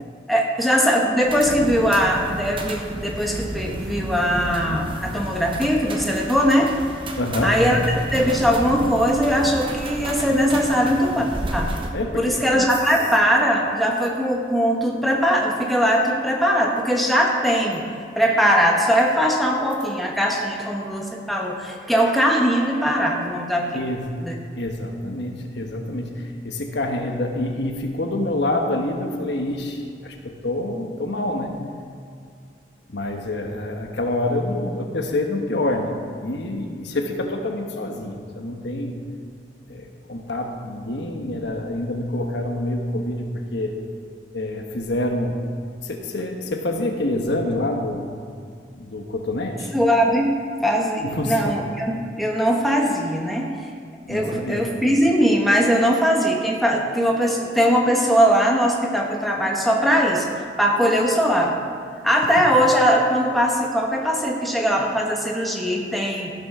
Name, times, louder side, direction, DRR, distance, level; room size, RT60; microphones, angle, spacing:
voice 1, 0.3-6.7 7.4-7.8 8.1-11.7 12.2-17.8 18.2-23.8 24.2-24.3 49.7-50.4 50.6-53.5 54.1-60.3 60.6-61.5 62.0-66.3, equal, ahead, -1 dB, 1.1 m, -20 dB
sound 1, 1.2-11.9, right 1 dB, 30° right, 0.9 m, -31 dB
voice 2, 7.2-7.8 11.9-12.7 23.7-24.2 24.6-31.6 32.9-39.0 39.7-43.8 44.3-45.5 45.8-48.2 48.7-49.7 51.0-51.7 54.0-54.6 62.2-62.5, left 1 dB, 75° left, 3 dB, 1.2 m, -27 dB
14.5 x 6.2 x 6.1 m, 2.2 s
head